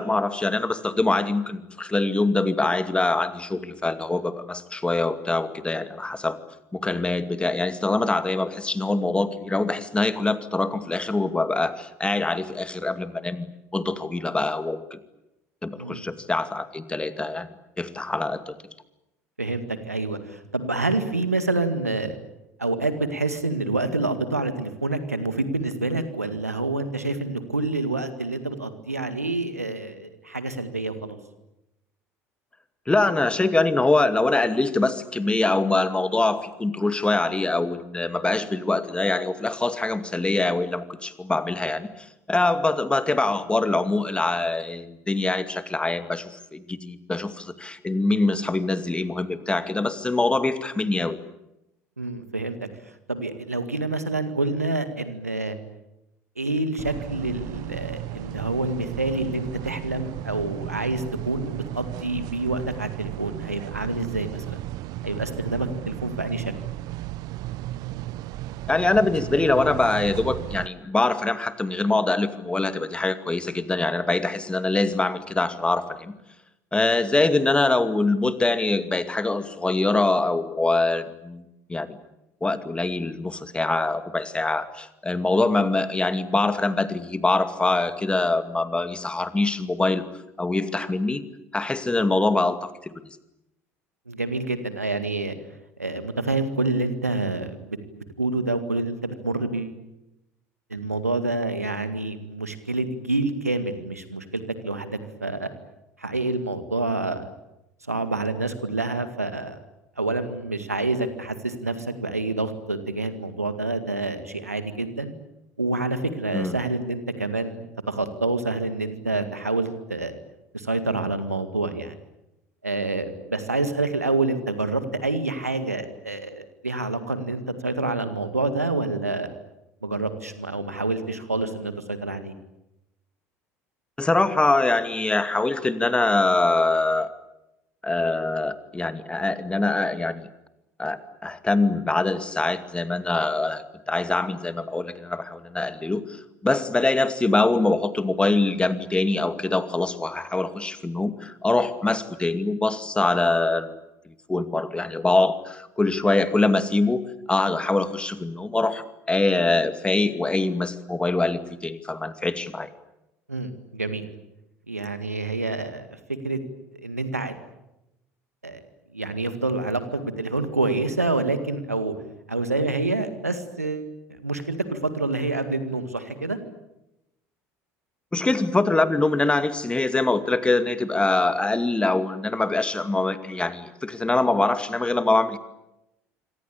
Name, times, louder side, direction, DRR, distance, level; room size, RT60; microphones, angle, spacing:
voice 1, 0.0-6.4 6.7-13.5 13.7-15.0 15.6-17.5 17.8-18.5 32.9-51.2 68.7-76.1 76.7-82.0 82.4-90.1 90.4-91.2 91.5-93.0 116.3-116.6 134.0-137.1 137.8-140.3 140.8-153.8 154.1-162.7 178.1-185.4, left 2 dB, 15° left, 11 dB, 2.3 m, -24 dB
voice 2, 19.4-22.2 22.6-31.2 52.0-52.7 53.1-55.6 56.4-64.6 65.0-66.5 94.1-95.4 95.8-99.8 100.7-105.5 106.0-107.2 107.9-109.6 110.0-115.1 115.6-117.6 117.9-120.2 120.5-121.9 122.6-129.3 129.8-132.3 163.3-164.0 164.7-166.0 166.2-166.4 166.8-167.4 168.4-168.6 168.9-172.0 172.3-176.4, right 2 dB, 90° right, 11 dB, 2.0 m, -27 dB
sound 1, 56.8-70.7, right 16 dB, 55° right, 1.0 m, -35 dB
27.0 x 25.0 x 8.7 m, 0.89 s
figure-of-eight pair, 65°, 8 cm